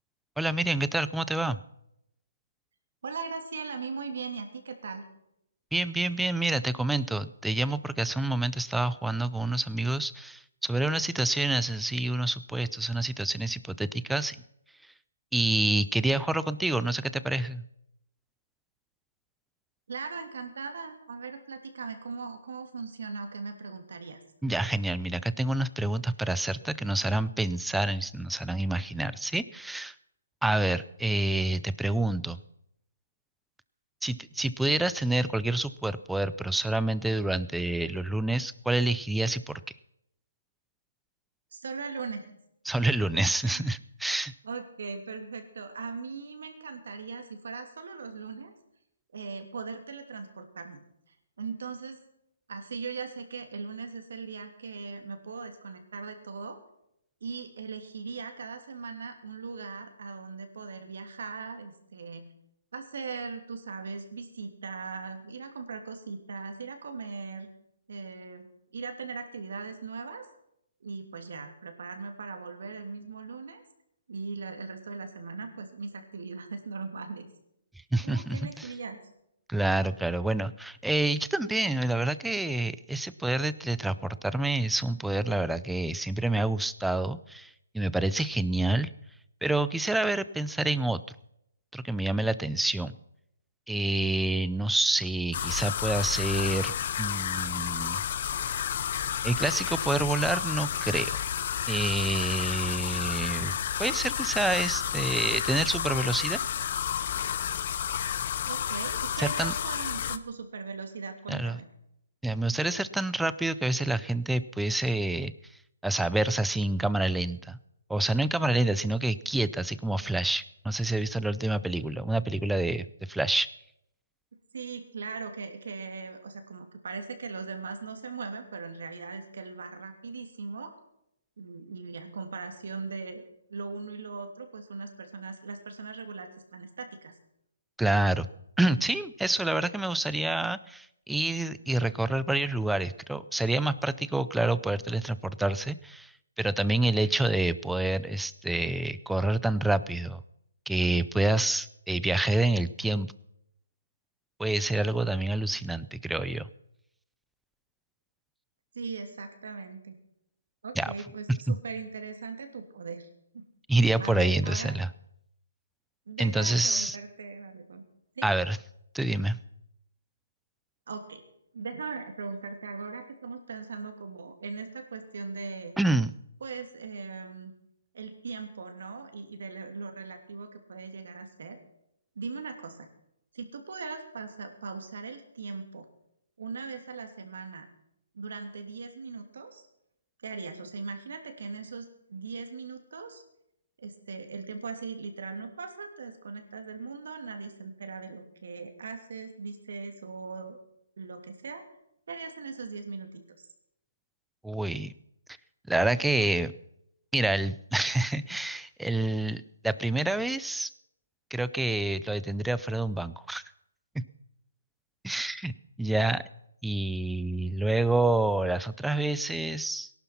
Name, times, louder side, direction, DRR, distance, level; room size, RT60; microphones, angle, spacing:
voice 1, 0.4-1.6 5.7-14.4 15.3-17.7 24.4-29.9 30.4-32.4 34.0-39.6 42.7-44.3 77.9-78.7 79.5-88.9 89.4-91.0 91.7-92.9 93.7-98.0 99.2-101.1 101.7-106.4 109.2-109.5 111.3-111.6 112.2-115.3 115.8-117.6 117.9-123.5 137.8-138.3 138.6-150.2 150.7-153.1 154.4-156.5 160.8-160.9 161.5-161.6 163.7-164.9 166.2-167.0 168.2-168.6 168.9-169.4 175.8-176.1 204.4-204.9 205.7-206.5 207.1-210.7 211.3-213.4 213.9-214.0 215.0-216.2 216.6-219.9, right 2 dB, 5° right, 15 dB, 0.5 m, -28 dB
voice 2, 3.0-5.0 19.9-24.2 41.5-42.3 43.4-43.6 44.4-48.5 49.1-50.8 51.4-52.0 52.5-56.6 57.2-62.3 62.7-67.5 67.9-70.3 70.8-73.6 74.1-77.3 78.0-79.0 108.5-111.7 124.5-130.7 131.4-133.2 133.5-137.1 158.7-160.0 160.6-163.1 163.3-163.5 164.0-164.7 166.1-167.8 168.2-168.3 170.9-171.2 171.5-175.8 176.4-177.5 177.9-181.6 182.1-182.9 183.3-185.8 186.4-187.7 188.1-189.6 190.2-193.2 193.8-200.6 201.0-201.6 202.1-203.5, right 4 dB, 65° right, 6 dB, 2.9 m, -39 dB
sound 1, 95.3-110.2, left 9 dB, 45° left, 0.8 m, -31 dB
18.0 x 11.5 x 5.9 m, 0.78 s
hypercardioid pair, 155°, 0 cm